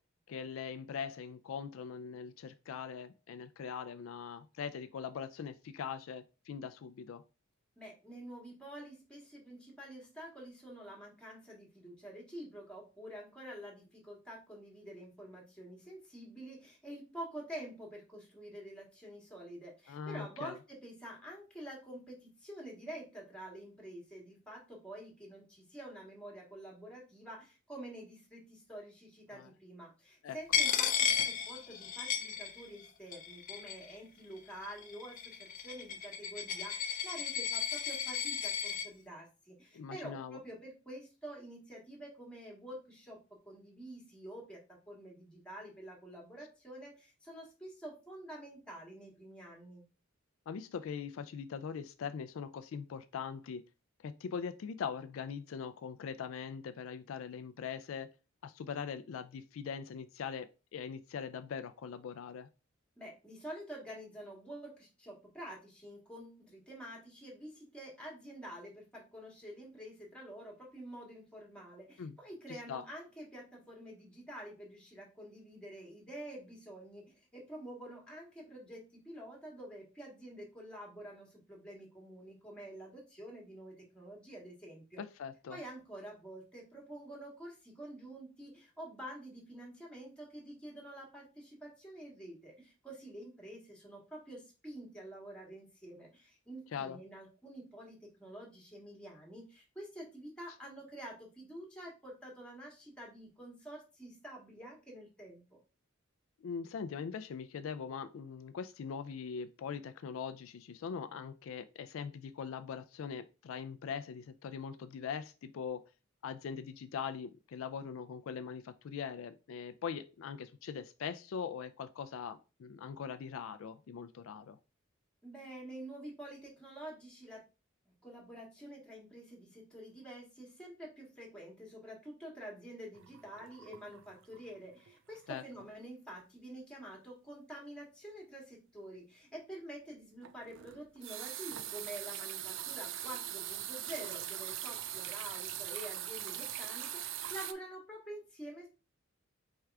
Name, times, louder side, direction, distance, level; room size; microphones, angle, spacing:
voice 1, 0.3-7.2 19.9-20.6 29.3-29.5 30.2-30.4 39.7-40.4 50.5-53.6 54.0-58.1 58.4-62.5 72.0-72.2 72.5-72.8 85.0-85.6 96.7-97.0 106.4-115.8 116.2-124.6 135.3-135.4, left 6 dB, 75° left, 0.4 m, -41 dB
voice 2, 7.8-43.2 43.5-44.6 44.9-49.8 63.0-85.0 85.5-105.6 124.3-124.4 125.2-127.4 128.0-148.7, right 1 dB, 5° left, 1.8 m, -48 dB
Coin (dropping), 30.5-32.8 33.1-33.9 34.6-38.9, left 7 dB, 45° left, 0.7 m, -34 dB
sound 1, 132.9-134.6 134.9-135.2 135.5-135.6 140.2-147.5, right 11 dB, 65° right, 0.4 m, -41 dB
4.5 x 3.3 x 3.5 m
head